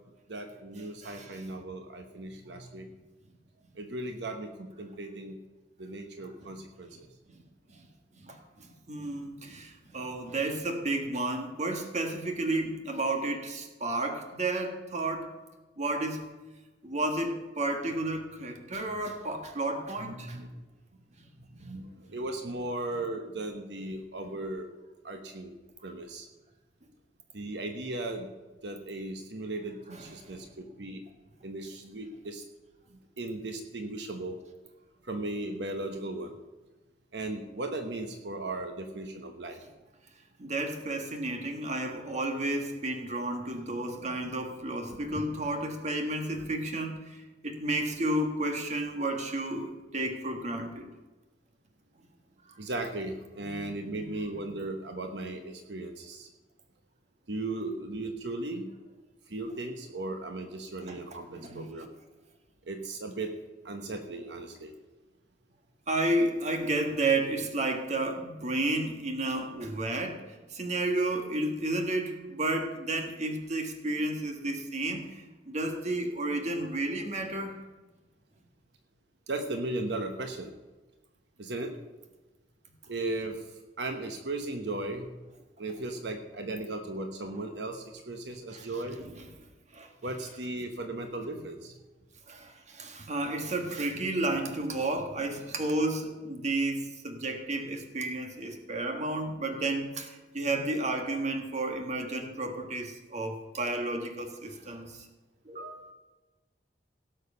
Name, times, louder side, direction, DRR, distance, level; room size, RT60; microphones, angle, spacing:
voice 1, 0.3-2.9 3.7-5.4 5.8-7.1 20.0-20.6 21.4-24.7 25.0-25.5 25.8-26.3 27.3-28.3 28.6-31.0 31.4-32.4 32.9-34.4 35.0-36.3 37.1-39.6 45.1-45.2 52.6-56.3 57.3-58.7 59.3-61.9 62.7-63.3 63.6-64.7 79.3-80.5 81.4-81.7 82.9-85.1 85.6-89.0 90.0-91.7, right 2 dB, 70° right, 5 dB, 1.1 m, -37 dB
voice 2, 1.0-1.4 6.4-6.5 7.7-7.9 8.2-15.3 15.8-16.2 16.8-20.4 30.0-30.4 40.4-50.9 53.4-54.0 54.3-54.5 60.9-61.0 61.3-61.7 65.9-77.6 88.5-89.0 89.7-89.9 92.3-105.0 105.4-105.9, right 2 dB, 40° right, 4 dB, 1.6 m, -32 dB
17.5 x 6.6 x 5.6 m, 1.2 s
head